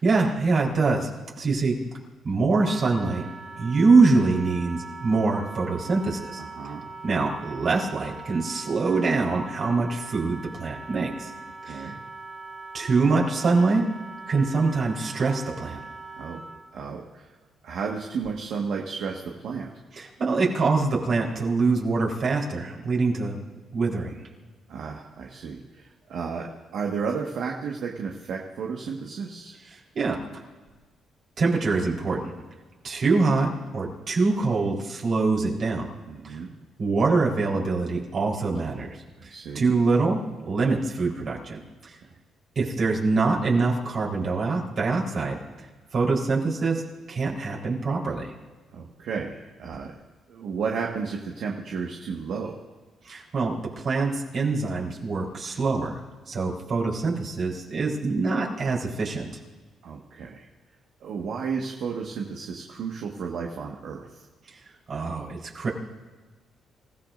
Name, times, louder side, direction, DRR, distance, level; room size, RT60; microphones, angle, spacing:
voice 1, 0.0-1.1 1.4-1.8 2.2-3.2 3.6-6.4 7.0-11.3 11.7-11.8 12.7-13.9 14.3-15.8 20.0-23.4 23.7-24.2 29.9-30.2 31.4-32.3 32.8-35.9 36.2-36.4 36.8-39.0 39.5-42.0 42.6-45.4 45.9-46.8 47.1-48.3 53.0-56.0 56.3-59.3 64.9-65.7, right 3 dB, 55° right, -2 dB, 4.0 m, -24 dB
Wind instrument woodwind instrument, 2.6-16.7, right 3 dB, 35° right, 2.6 m, -41 dB
voice 2, 6.4-6.9 11.6-12.0 16.2-16.4 16.7-17.3 17.6-19.7 24.7-26.5 26.7-29.5 36.1-36.5 39.2-39.6 48.7-49.9 50.3-52.5 59.8-60.4 61.0-64.2, right 5 dB, 70° right, 0 dB, 1.6 m, -33 dB
27.0 x 15.5 x 2.6 m, 1.3 s
cardioid pair, 90°, 0 cm